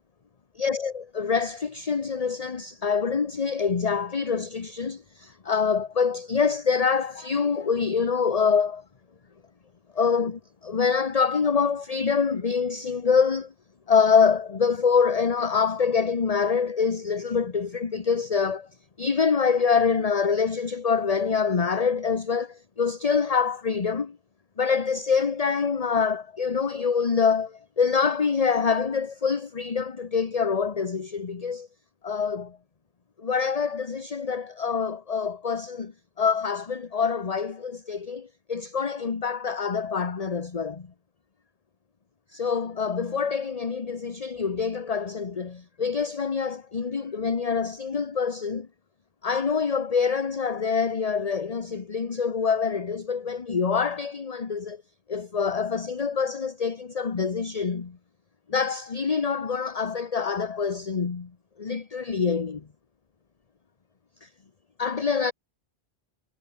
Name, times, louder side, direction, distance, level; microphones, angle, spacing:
voice 1, 0.6-8.8 9.9-13.5 13.9-18.7 19.0-24.2 24.6-31.7 32.0-32.6 33.2-35.9 36.2-40.9 42.3-48.7 49.2-54.8 55.1-58.0 58.5-61.3 61.6-62.6 64.2-64.3 64.8-65.3, left 5 dB, 35° left, 1.1 m, -25 dB
omnidirectional pair, 1.1 m